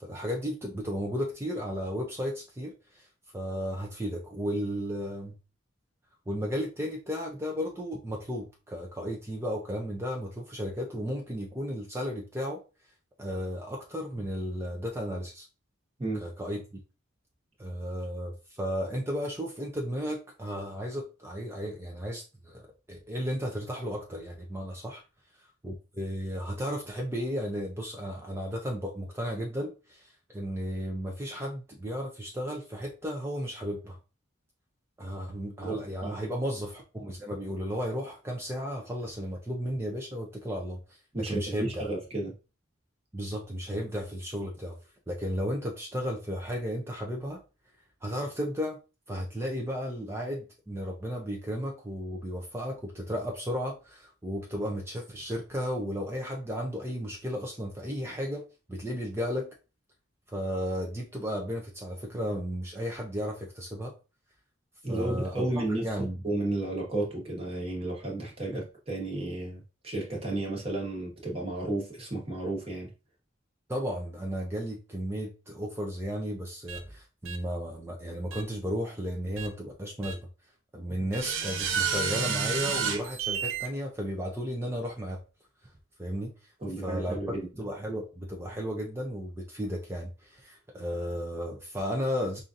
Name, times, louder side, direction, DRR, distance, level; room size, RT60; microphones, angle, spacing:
voice 1, 0.0-3.1 3.3-5.4 6.3-12.6 13.2-15.5 16.2-16.8 17.6-25.0 25.6-34.0 35.0-41.0 41.3-41.9 43.1-44.8 45.1-47.4 48.0-48.8 49.1-58.4 58.7-59.5 60.3-63.9 64.9-65.5 65.8-66.2 73.7-80.2 80.7-85.2 86.0-86.3 86.8-92.4, equal, 10° right, 0 dB, 0.5 m, -34 dB
voice 2, 35.6-36.1 41.1-42.3 64.8-65.9 66.2-72.9 86.6-87.5, right 2 dB, 30° right, -2 dB, 1.2 m, -32 dB
sound 1, 76.7-76.8 77.2-77.4 78.3-78.4 79.4-79.5 80.0-80.1 81.1-83.7, right 6 dB, 70° right, 0.7 m, -30 dB
5.5 x 2.5 x 2.5 m, 0.32 s
head